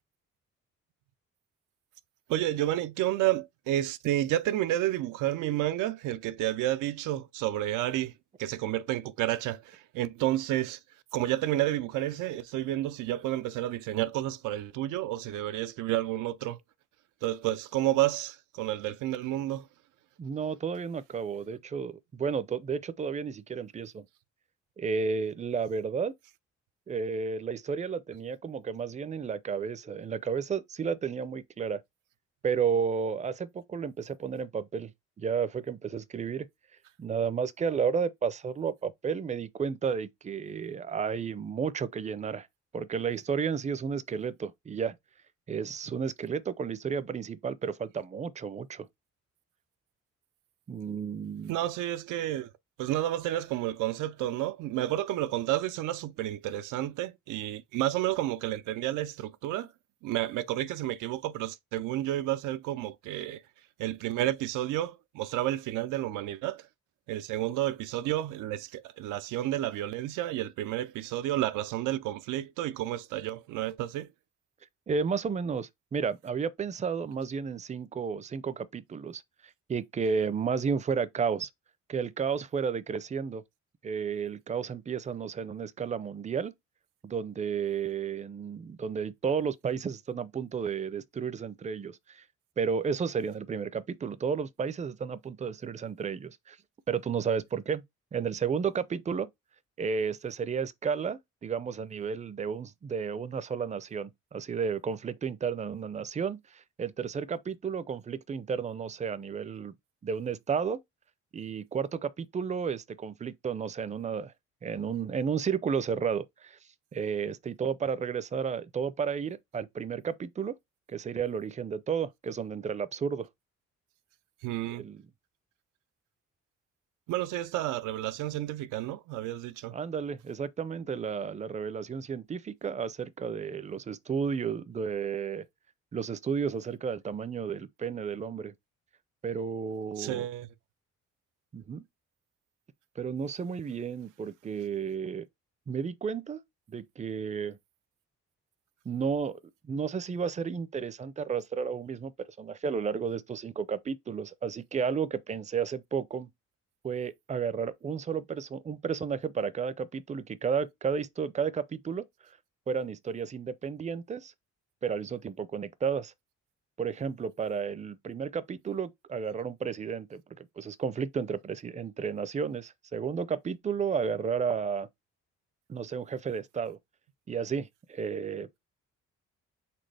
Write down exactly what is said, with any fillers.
Oye, Giovanni, ¿qué onda? Este, ya terminé de dibujar mi manga, el que te había dicho sobre Ari, que se convierte en cucaracha. Entonces, como ya terminé de dibujar ese, estoy viendo si ya puedo empezar a diseñar cosas para el tuyo o si debería escribir algún otro. Entonces, pues, ¿cómo vas con el del fin del mundo? No, todavía no acabo. De hecho, bueno, to- de hecho todavía ni siquiera empiezo. Eh, la verdad, eh, la historia la tenía como que más bien en la cabeza. En la cabeza sí la tenía muy clara, pero hace poco lo empecé a poner en papel. Ya fue que empecé a escribir. Nada más que a la hora de pasarlo a papel me di cuenta de que hay mucho que llenar, porque la historia en sí es un esqueleto y ya. Es un esqueleto con la historia principal, pero falta mucho, mucho. Mm, No, sí, es que, pues nada más tenías como el concepto, ¿no? Me acuerdo que me lo contaste y suena súper interesante y más o menos como que le entendía la estructura. Me, me corrige si me equivoco, pero según yo iba a ser como que el primer episodio mostraba el final de la humanidad, el segundo episodio la escalación de la violencia y el primer episodio la razón del conflicto y cómo estalló, ¿no es así? Eh, más o menos, mira, había pensado más bien en cinco, cinco capítulos y que más bien fuera caos, que el caos fuera decreciendo. Eh, el caos empieza, no sé, en una escala mundial, donde, donde todos los países están a punto de destruirse entre ellos. Pero eso sería en el primer capítulo, todos los países están a punto de destruirse entre ellos, pero tú no sabes por qué. En el segundo capítulo eh, Este sería escala, digamos, a nivel de, un, de una sola nación, así de conflicto interno en una nación. El tercer capítulo, conflicto interno, no sé, a nivel de un estado. Y cuarto capítulo, este conflicto, no sé, en una, en un, en un círculo cerrado. Eh, este, y todo para regresar a, todo para ir al primer capítulo, que sería el origen de todo, que es donde entra el absurdo. Mm. El, Bueno, sí, esta revelación científica, ¿no? Habías dicho. Ándale, exactamente, la, la revelación científica acerca de los estudios, de los estudios acerca del tamaño del pene del hombre. Sí. Pero, ujú, pero no sé muy bien porque me di cuenta de que no, no sé si iba a ser interesante arrastrar a un mismo personaje a lo largo de estos cinco capítulos. Así que algo que pensé hace poco fue agarrar un solo perso- un personaje para cada capítulo y que cada, cada, histo- cada capítulo fueran historias independientes, pero al mismo tiempo conectadas. Por ejemplo, para el primer capítulo, agarrar un presidente, porque pues es conflicto entre, presi- entre naciones. Segundo capítulo, agarrar a, no sé, un jefe de Estado. Y así. eh,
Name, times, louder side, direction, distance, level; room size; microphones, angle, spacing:
voice 1, 2.3-8.1 8.4-10.8 11.1-16.6 17.2-19.7 51.5-52.5 52.8-59.7 60.0-63.4 63.8-66.7 67.1-74.1 124.4-124.8 127.1-129.7 140.0-140.5, right 14 dB, 85° right, 0.5 m, -30 dB
voice 2, 20.2-24.1 24.8-26.1 26.9-31.8 32.4-34.9 35.2-36.5 37.0-42.5 42.7-45.0 45.5-48.9 50.7-51.6 74.9-81.5 81.9-83.4 83.8-86.5 87.0-92.2 92.6-96.6 96.9-97.8 98.1-99.3 99.8-109.7 110.0-110.8 111.3-114.3 114.6-116.6 116.9-120.5 120.9-123.3 124.7-125.0 129.7-135.5 135.9-138.5 139.2-140.3 141.5-141.8 143.0-145.3 145.7-146.4 146.7-147.6 148.9-149.4 149.7-156.3 156.8-162.0 162.7-164.3 164.8-166.1 166.8-174.9 175.7-176.8 177.3-178.6, right 6 dB, 25° right, 0.5 m, -32 dB
4.3 x 3.4 x 3.3 m
cardioid pair, 90°, 30 cm